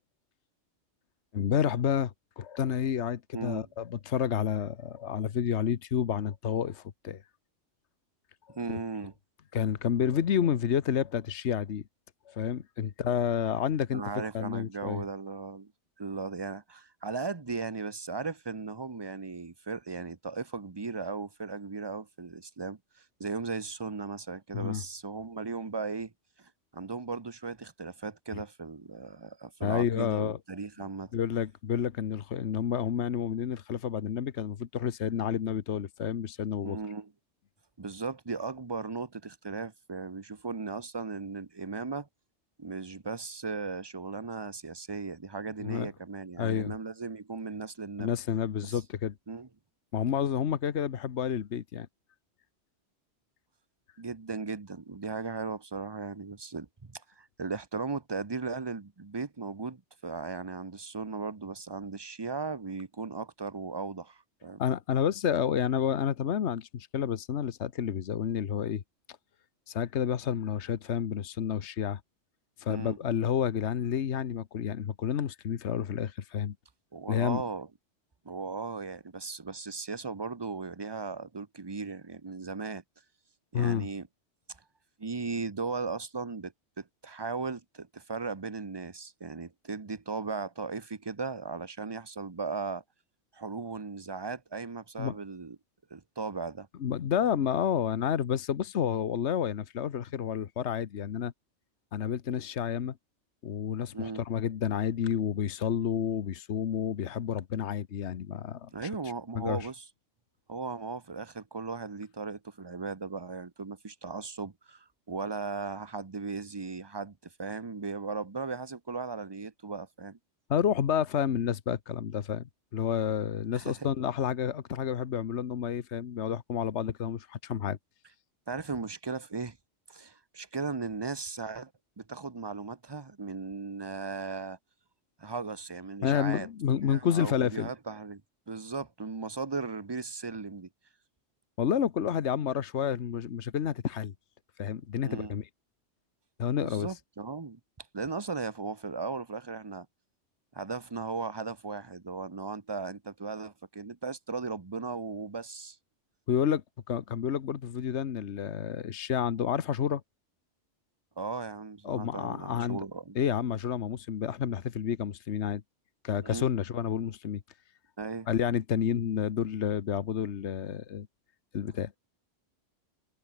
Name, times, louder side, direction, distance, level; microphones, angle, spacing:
voice 1, 1.3-7.2 8.5-8.6 9.5-11.8 12.3-14.0 14.3-15.0 24.5-24.8 28.3-28.4 29.6-30.4 31.1-36.8 45.6-45.9 46.4-46.7 48.0-49.1 49.9-51.9 64.6-68.8 69.7-72.0 72.6-76.6 77.1-77.4 83.5-83.9 95.0-95.2 96.8-101.3 101.9-103.0 103.4-108.9 109.3-109.7 120.5-127.8 136.0-137.7 141.6-144.1 144.6-145.5 146.4-146.9 156.3-160.0 161.8-162.8 163.1-165.6 166.0-167.4 168.3-171.1 171.5-171.9, left 8 dB, 75° left, 1.3 m, -30 dB
voice 2, 3.3-3.7 8.5-9.1 13.9-15.7 16.0-26.1 26.4-31.1 36.6-37.1 37.8-42.1 42.6-48.1 48.7-48.8 49.3-49.5 54.0-64.6 72.7-73.0 76.9-77.7 78.2-82.8 83.5-84.1 84.5-84.6 85.0-92.8 93.3-95.6 95.9-96.7 103.9-104.2 108.7-109.8 110.5-120.2 123.5-123.9 128.5-129.6 129.9-131.7 132.0-134.6 135.2-136.5 136.8-138.2 138.5-140.7 145.0-145.4 146.6-149.9 150.5-155.8 161.2-163.2 166.2-166.5 168.0-168.3, right 4 dB, 25° right, 0.9 m, -37 dB
omnidirectional pair, 1.2 m